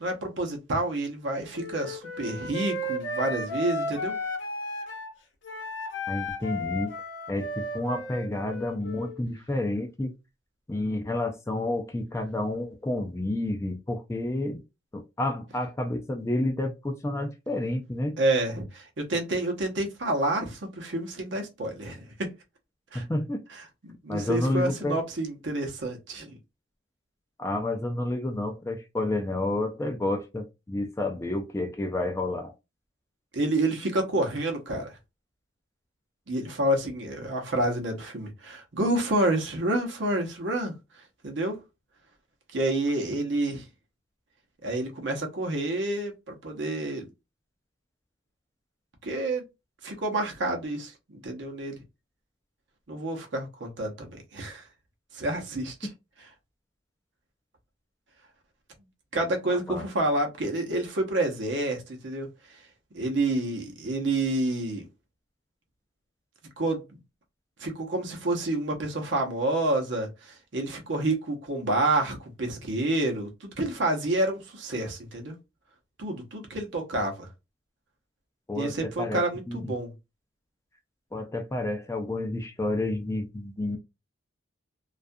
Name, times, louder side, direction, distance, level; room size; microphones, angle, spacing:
voice 1, 0.0-4.2 18.2-22.1 22.9-23.0 23.8-26.4 33.3-34.9 36.3-40.7 41.2-41.6 42.5-43.7 44.6-47.0 49.0-49.4 49.8-50.9 51.2-51.8 52.9-54.6 55.1-55.9 59.1-62.3 62.9-64.9 66.6-66.8 67.6-75.4 76.0-77.3 78.6-79.9, right 2 dB, 65° right, 0.7 m, -28 dB
Wind instrument woodwind instrument, 1.5-5.1 5.4-9.2, left 1 dB, 65° left, 0.6 m, -34 dB
voice 2, 6.1-6.9 7.3-10.1 10.7-14.6 14.9-18.2 22.9-23.4 24.1-25.0 27.4-32.5 59.5-59.9 78.5-79.2 79.5-79.7 81.1-83.8, left 1 dB, 15° left, 0.3 m, -30 dB
2.4 x 2.2 x 2.6 m
head